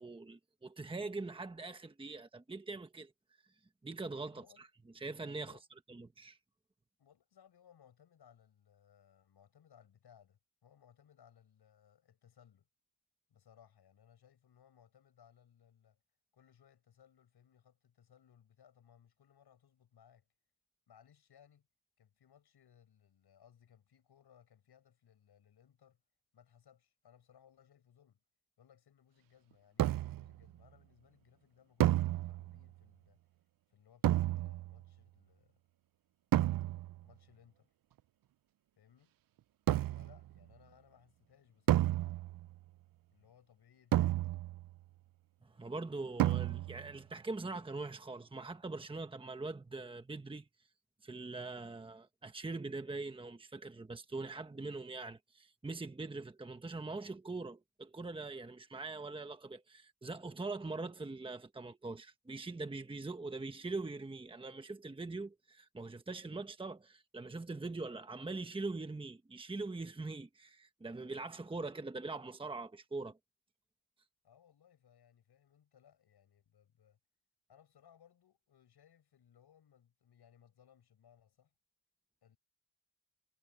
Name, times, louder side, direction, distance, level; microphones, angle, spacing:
voice 1, 0.0-3.1 3.8-4.7 4.9-5.6 5.9-6.4 45.4-50.5 51.0-73.2, right 3 dB, 15° right, 1.2 m, -42 dB
voice 2, 4.3-4.7 5.5-5.6 7.0-12.7 13.3-16.0 16.3-20.3 20.9-21.7 22.0-26.0 26.3-28.2 28.6-33.2 33.7-35.6 37.0-37.7 38.8-39.1 39.9-41.9 43.1-44.3 74.2-77.0 77.5-81.5 82.2-82.4, left 9 dB, 80° left, 7.9 m, -65 dB
sound 1, 29.8-30.3 31.8-32.7 34.0-34.8 36.3-37.0 39.7-40.2 41.7-42.5 43.9-44.7 46.2-46.9, right 14 dB, 60° right, 0.5 m, -31 dB
wide cardioid pair, 155°, 39 cm